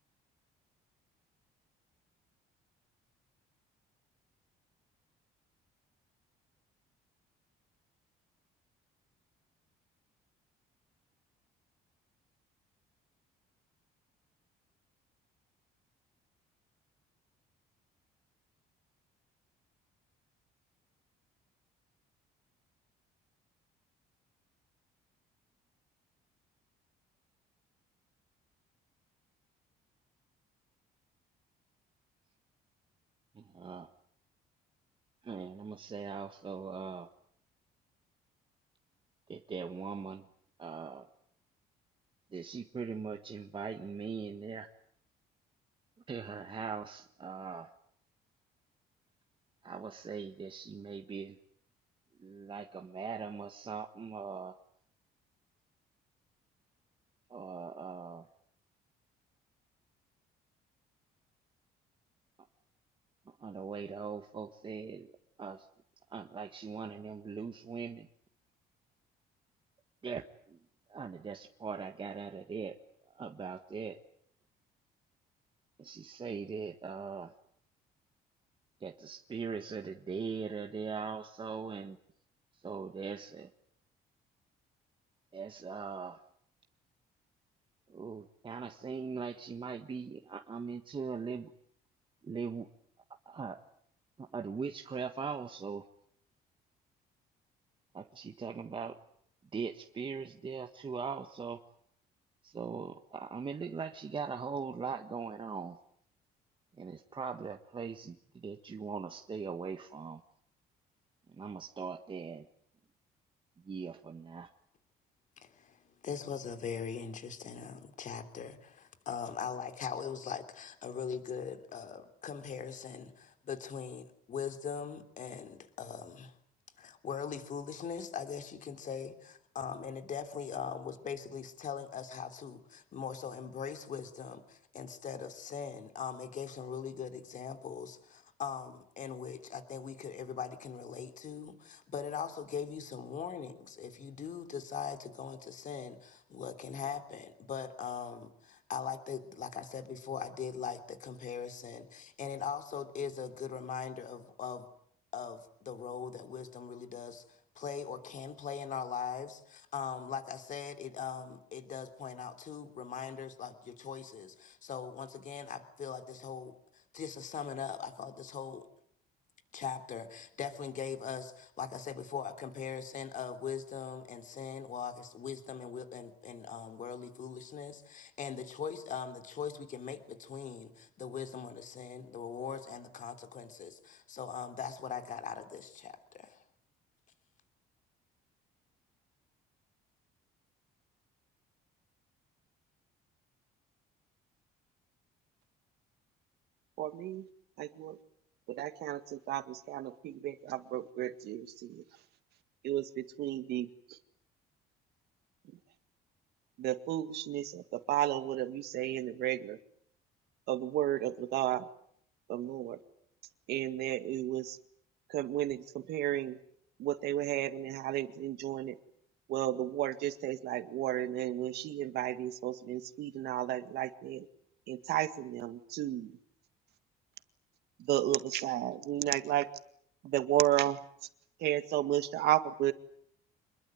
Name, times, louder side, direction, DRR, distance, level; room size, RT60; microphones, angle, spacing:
voice 1, 33.3-33.9 35.2-37.1 39.3-40.3 40.6-41.1 42.3-44.7 46.1-47.7 49.6-51.4 52.2-54.6 57.3-58.3 63.3-65.1 65.4-65.7 66.1-68.1 70.0-70.6 70.9-72.8 73.1-74.0 75.8-77.3 78.8-82.0 82.5-83.5 85.3-86.2 87.9-91.5 92.2-92.7 93.2-93.6 94.2-95.9 97.9-99.0 99.5-101.6 102.4-105.8 106.8-110.2 111.3-112.5 113.6-114.5, right 5 dB, 30° right, 5 dB, 1.6 m, -40 dB
voice 2, 115.4-126.3 126.8-154.7 155.1-168.7 169.5-186.4, left 7 dB, 50° left, 8 dB, 3.3 m, -41 dB
voice 3, 196.8-197.3 197.6-198.0 198.5-201.8 202.6-204.0 206.6-209.6 210.5-211.7 212.3-212.8 213.5-214.6 215.1-216.4 216.8-218.8 219.3-224.3 224.7-226.2 227.8-229.5 230.0-230.8 231.4-232.7, right 13 dB, 75° right, 11 dB, 2.0 m, -33 dB
26.5 x 22.0 x 9.4 m, 0.67 s
cardioid pair, 110°, 17 cm